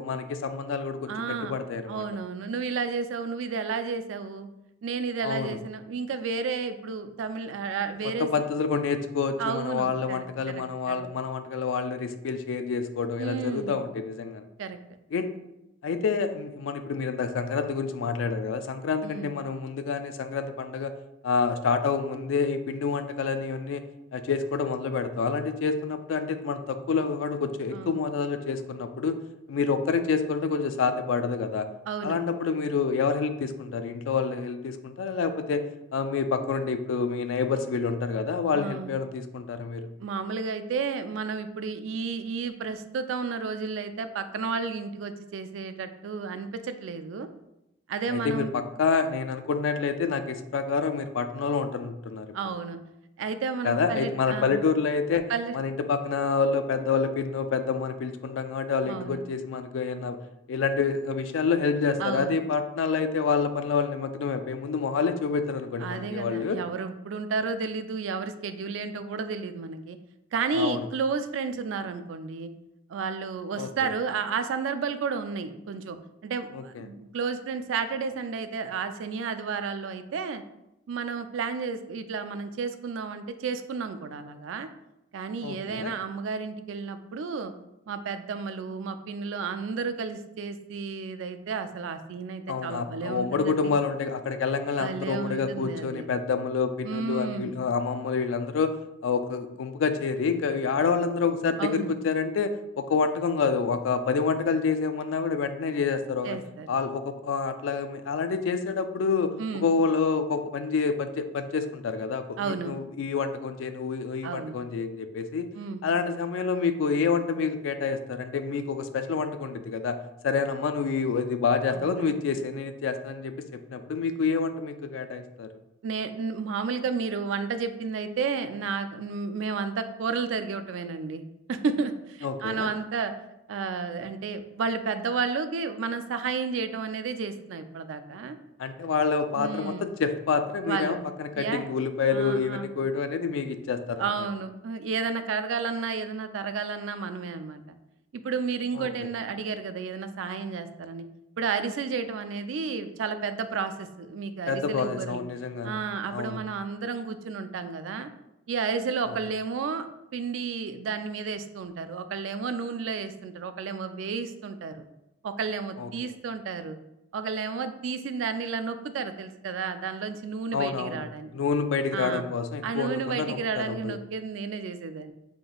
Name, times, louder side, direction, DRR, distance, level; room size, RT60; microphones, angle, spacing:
voice 1, 0.0-2.0 5.2-5.6 8.2-14.4 15.1-15.4 15.8-20.9 21.2-23.8 24.1-29.2 29.5-31.7 32.0-35.7 35.9-39.9 48.1-52.3 53.6-55.3 55.5-60.2 60.5-66.6 70.5-70.9 73.6-73.7 76.5-76.9 85.4-85.9 92.5-98.7 99.0-106.4 106.7-115.5 115.8-120.0 120.2-125.5 132.2-132.7 138.6-144.3 148.8-148.9 154.5-155.7 156.1-156.4 159.1-159.2 165.8-165.9 170.5-171.0 171.3-174.0, left 5 dB, 80° left, 9 dB, 0.3 m, -28 dB
voice 2, 1.1-1.5 1.9-4.5 4.8-8.3 9.4-11.0 13.2-13.8 14.6-14.8 19.0-19.3 27.7-28.0 31.9-32.2 38.5-38.9 40.0-47.3 47.9-48.5 52.3-52.8 53.2-54.6 55.3-55.5 58.9-59.2 62.0-62.5 65.8-70.0 70.3-72.5 72.9-76.0 76.2-80.4 80.9-84.7 85.1-87.5 87.9-93.7 94.8-96.1 96.8-97.5 101.6-101.9 106.2-106.7 109.4-109.7 112.4-112.7 114.2-114.6 115.5-115.8 121.7-122.2 125.8-131.2 131.5-133.1 133.5-138.4 139.4-139.9 140.6-141.0 141.4-141.6 142.1-142.7 144.0-147.8 148.1-151.0 151.4-155.2 155.6-158.1 158.5-159.9 160.1-164.8 165.2-166.8 167.1-171.3 171.9-172.2 172.6-175.1, right 5 dB, 80° right, 10 dB, 0.3 m, -32 dB
3.6 x 2.5 x 3.7 m, 0.88 s
head